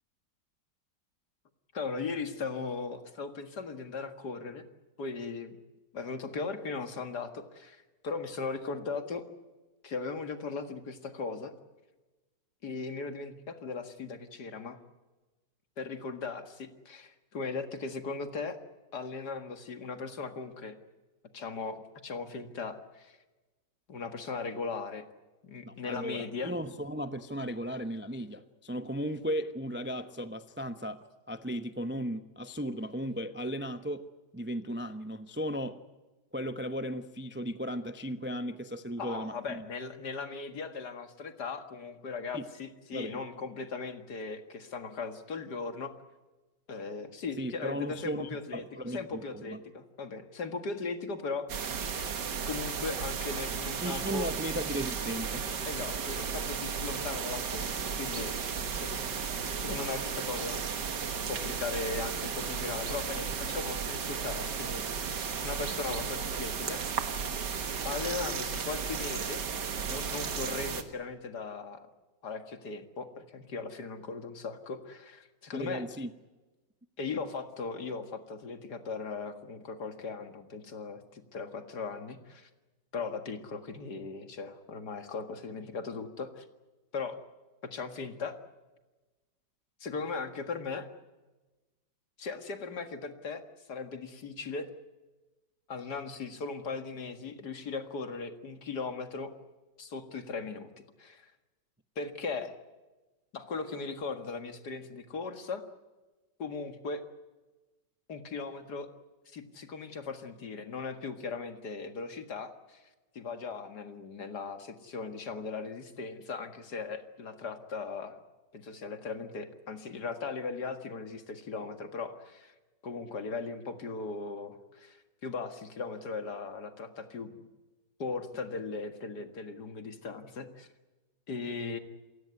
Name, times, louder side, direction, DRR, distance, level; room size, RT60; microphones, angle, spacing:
voice 1, 1.7-4.6 5.0-5.6 5.9-9.3 9.8-11.5 12.6-14.8 15.8-18.6 18.9-20.8 21.3-23.2 23.9-25.0 25.4-26.5 39.0-45.9 46.7-51.7 52.5-54.3 55.7-58.4 58.7-59.0 59.6-60.6 61.1-64.9 65.4-66.8 67.8-69.4 69.8-71.8 72.2-75.8 77.0-82.5 82.9-86.5 86.9-87.2 87.6-88.4 89.8-90.9 92.2-93.4 93.7-94.7 95.7-99.3 99.8-101.3 102.0-102.6 103.3-105.6 106.4-107.0 108.1-108.9 109.3-112.8 113.1-118.2 118.5-122.5 122.8-125.0 125.2-127.5 128.0-130.7 131.3-131.8, left 4 dB, 65° left, 7 dB, 2.3 m, -38 dB
voice 2, 25.6-31.0 31.3-34.1 34.3-35.8 36.3-39.7 42.3-42.4 42.9-43.2 47.4-49.6 53.8-55.4 75.5-76.1, equal, 15° right, 9 dB, 0.4 m, -36 dB
sound 1, 51.5-70.8, right 6 dB, 70° right, 2.1 m, -34 dB
28.0 x 16.0 x 9.6 m, 1.2 s
omnidirectional pair, 1.9 m